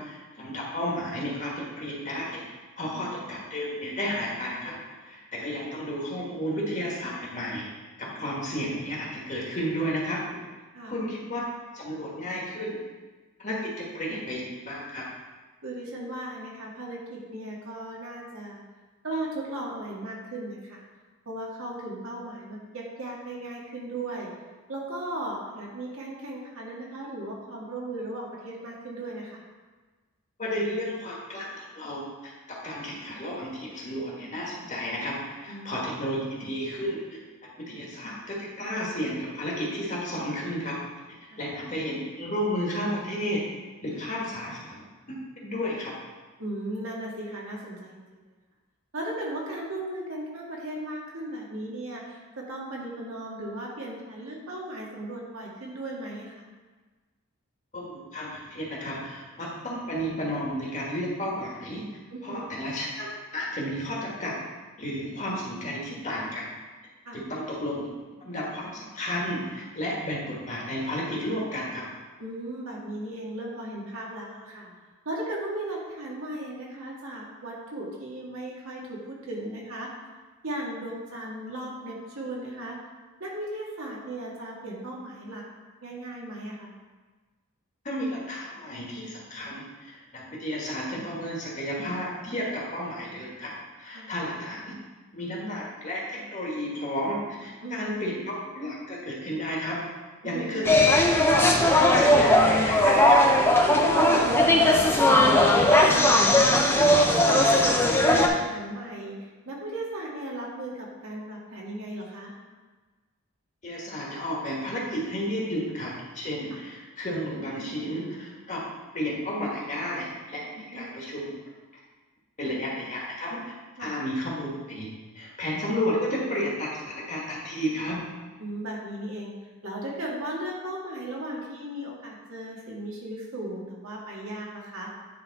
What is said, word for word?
สำหรับเป้าหมายเนี่ยก็อาจจะเปลี่ยนได้พอข้อจำกัดเดิมเนี่ยได้หายไปครับแต่ก็ยังต้องดูข้อมูลวิทยาศาสตร์ใหม่ๆกับความเสี่ยงที่อาจจะเกิดขึ้นด้วยนะครับคุณค่ะคิดว่าสำรวจง่ายขึ้นภารกิจจะเปลี่ยนไปยังไงบ้างครับ คือดิฉันว่านะคะภารกิจเนี่ยก็น่าจะกล้าทดลองอะไรมากขึ้นน่ะค่ะเพราะว่าเข้าถึงเป้าหมายแบบยากๆได้ง่ายขึ้นด้วยแล้วก็อาจมีการแข่งขันอะนะคะหรือว่าความร่วมมือระหว่างประเทศมากขึ้นด้วยน่ะค่ะประเด็นเรื่องความกล้าทดลองกับการแข่งขันระหว่างทีมสำรวจเนี่ยน่าสนใจนะครับอืพอเทคโนโลมยีดีขึ้นนักวิทยาศาสตร์ก็จะกล้าเสี่ยงกับภารกิจที่ซับซ้อนขึ้นครับและอาจจะเห็นร่วมมือข้ามประเทศหรือข้ามสายพันธุ์ขึ้นด้วยครับ อืมนั่นน่ะสิคะน่าสนใจจริงๆเลยค่ะแล้วถ้าเกิดว่าการร่วมมือกันข้ามประเทศมากขึ้นแบบนี้เนี่ยจะต้องประนีประนอมหรือว่าเปลี่ยนแผนเรื่องเป้าหมายสำรวจบ่อยขึ้นด้วยไหมอะคะร่วมมือข้ามประเทศนะครับมักต้องประนีประนอมในการเลือกเป้าหมายอือฮึเพราะแต่ละชาติอาจจะมีข้อจำกัดหรือความสนใจที่ต่างกันค่ะ จึงต้องตกลงลำดับความสำคัญและแบ่งบทบาทในภารกิจร่วมกันครับ อืมแบบนี้นี่เองเริ่มพอเห็นภาพแล้วอะค่ะแล้วถ้าเกิดว่ามีหลักฐานใหม่นะคะจากวัตถุที่ไม่ค่อยถูกพูดถึงนะคะอย่างดวงจันทร์รอบเนปจูนนะคะนักวิทยาศาสตร์เนี่ยจะเปลี่ยนเป้าหมายหลักง่ายๆไหมอะคะถ้ามีหลักฐานใหม่ที่สำคัญนักวิทยาศาสตร์จะประเมินศักยภาพเทียบกับเป้าหมายเดิมครับถ้าค่ะหลักฐานมีน้ำหนักและเทคโนโลยีพร้อมอือฮึการเปลี่ยนเป้าหมายหลักก็เกิดขึ้นได้ครับอย่างที่เคยเห็นในการศึกษาที่สำคัญ I think this is one. That's one. ถ้ามีหลักฐานใหม่นักวิทยาศาสตร์เนี่ยรับมือกับการปรับแผนยังไงเหรอคะวิทยาศาสตร์จะออกแบบภารกิจให้ยืดหยุ่นครับเช่นค่ะเครื่องมือบางชิ้นปรับเปลี่ยนเป้าหมายได้และมีอืมการประชุมเป็นระยะระยะนะครับถ้าค่ะ มีข้อมูลใหม่แผนสำรวจก็จะเปลี่ยนตามสถานการณ์ทันทีครับ อืมแบบนี้นี่เองแล้วถ้าเกิดว่าเลือกเป้าหมายระหว่างที่มีโอกาสเจอสิ่งมีชีวิตสูงแต่ว่าไปยากล่ะคะ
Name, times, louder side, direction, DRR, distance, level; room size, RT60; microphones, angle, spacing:
voice 1, 0.0-2.4 2.8-4.8 5.1-7.7 8.0-10.2 10.8-11.4 11.7-12.8 13.4-15.0 30.4-37.2 37.7-40.8 41.4-43.4 43.8-45.2 45.4-45.9 57.7-61.9 62.2-64.4 64.8-66.5 67.1-67.9 68.2-71.9 87.8-94.7 95.1-99.8 100.2-101.4 101.8-103.2 113.6-118.7 118.9-121.3 122.4-123.5 123.8-128.0, equal, 35° left, -4 dB, 1.5 m, -32 dB
voice 2, 2.8-3.4 10.7-11.0 15.6-18.6 19.0-20.8 21.2-24.3 24.7-29.4 35.5-35.9 41.3-41.4 46.4-48.2 48.9-52.2 52.5-56.5 62.1-62.5 67.0-67.2 72.2-74.7 75.0-79.0 79.2-79.9 80.4-82.8 83.2-85.4 85.8-86.7 93.9-94.1 97.6-97.9 100.2-100.9 103.7-104.7 105.1-112.3 116.5-116.6 120.6-120.9 122.6-122.8 123.8-124.0 128.4-129.3 129.6-134.9, right 1 dB, 70° right, -3 dB, 1.6 m, -36 dB
sound 1, 100.6-108.3, left 1 dB, 10° left, 0.5 m, -19 dB
9.6 x 3.6 x 4.0 m, 1.3 s
head